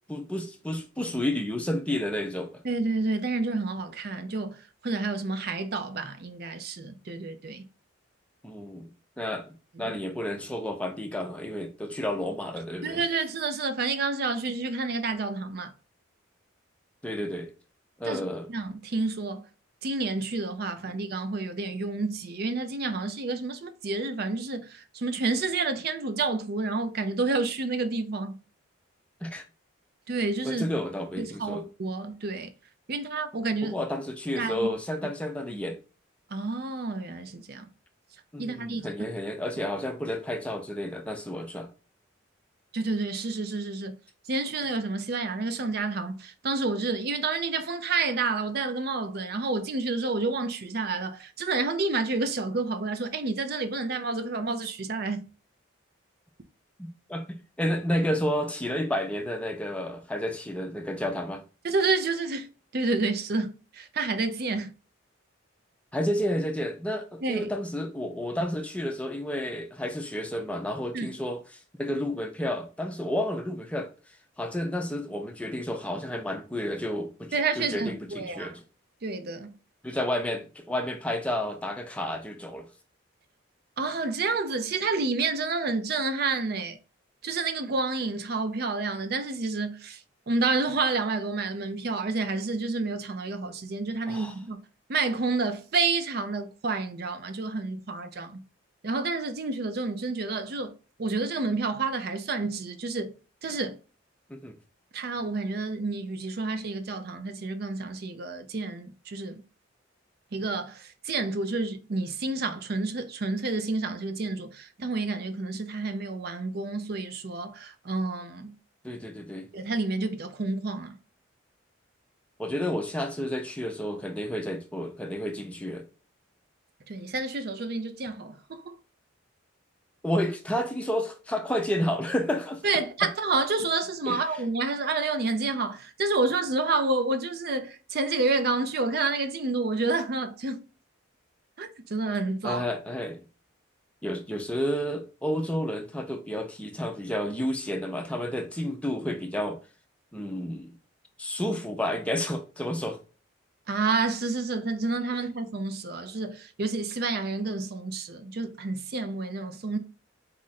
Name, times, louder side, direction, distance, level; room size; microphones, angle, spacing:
voice 1, 0.1-2.6 8.4-8.9 9.2-9.5 9.8-13.0 17.0-17.5 18.0-18.5 29.2-29.4 30.4-31.6 33.6-35.8 38.3-41.7 56.8-61.4 65.9-71.4 71.8-73.9 74.4-78.6 79.8-82.7 94.1-94.3 104.3-104.6 118.8-119.5 122.4-125.8 130.0-132.6 133.0-133.1 134.1-134.2 142.4-143.2 144.0-149.6 150.1-150.7 151.2-153.0, left 1 dB, 5° left, 0.4 m, -31 dB
voice 2, 2.6-4.6 4.8-7.6 9.8-10.0 12.8-15.7 18.0-18.2 18.5-19.5 19.8-28.4 30.1-30.7 31.2-32.5 32.9-33.8 34.4-34.7 36.3-37.7 38.4-38.8 42.7-43.9 44.3-55.3 61.6-62.5 62.7-64.7 67.2-67.5 70.9-71.1 77.3-78.6 79.0-79.5 83.8-86.8 87.2-90.0 90.3-94.6 94.9-98.4 98.8-103.1 103.4-103.8 104.9-109.4 110.3-118.5 119.5-120.9 126.9-128.7 132.6-140.6 141.6-142.6 153.7-159.8, right 3 dB, 50° right, 0.5 m, -29 dB
4.2 x 2.5 x 4.0 m
head